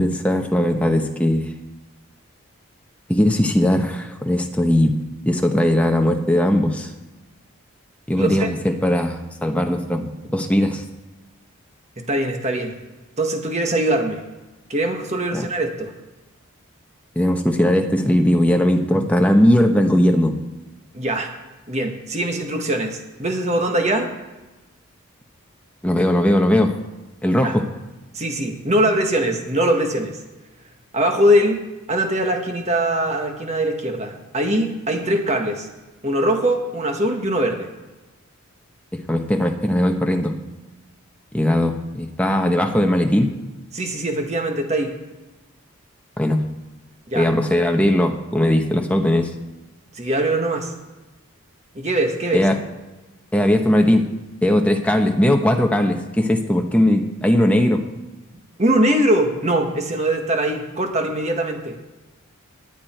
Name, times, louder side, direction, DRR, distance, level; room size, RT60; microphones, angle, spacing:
voice 1, 0.0-1.5 3.1-5.0 5.3-6.9 8.1-10.8 15.3-15.5 17.2-20.3 25.8-26.8 27.2-27.7 39.1-40.3 41.3-43.4 46.2-46.4 47.1-49.3 52.3-52.6 53.3-54.1 54.4-57.8, left 1 dB, 5° left, 3 dB, 0.9 m, -19 dB
voice 2, 8.2-8.5 12.0-12.7 13.2-14.2 14.7-15.9 20.9-21.3 21.7-24.1 27.4-27.5 28.1-30.2 30.9-31.6 31.9-35.7 36.0-37.7 43.7-44.9 47.1-47.3 49.9-50.7 51.7-52.5 58.6-61.8, right 1 dB, 30° right, 3 dB, 1.5 m, -22 dB
19.0 x 8.3 x 4.5 m, 1.1 s
head